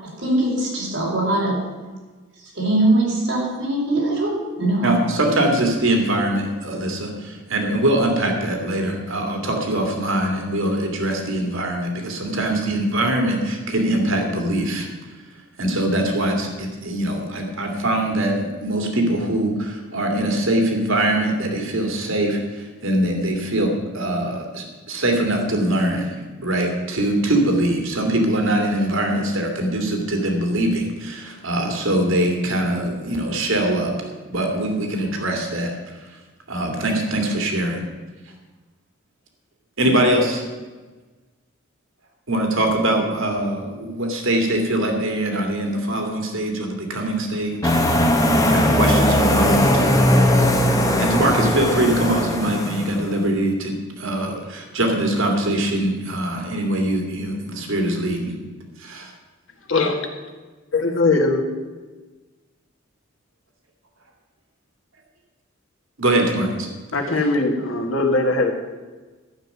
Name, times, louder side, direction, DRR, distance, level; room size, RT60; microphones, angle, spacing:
voice 1, 0.0-1.6 2.5-5.0, right 1 dB, 55° right, -3 dB, 5.0 m, -21 dB
voice 2, 4.8-14.9 15.6-33.9 34.3-35.7 36.5-37.8 39.8-40.4 42.3-47.7 48.4-50.0 51.0-58.4 58.8-59.1 66.0-66.7, right 1 dB, 75° right, 3 dB, 2.4 m, -22 dB
sound 1, 47.6-53.1, left 1 dB, 15° left, 1.3 m, -18 dB
voice 3, 60.7-61.4 66.9-68.5, left 2 dB, 70° left, 3 dB, 1.9 m, -20 dB
12.0 x 6.6 x 9.7 m, 1.3 s
head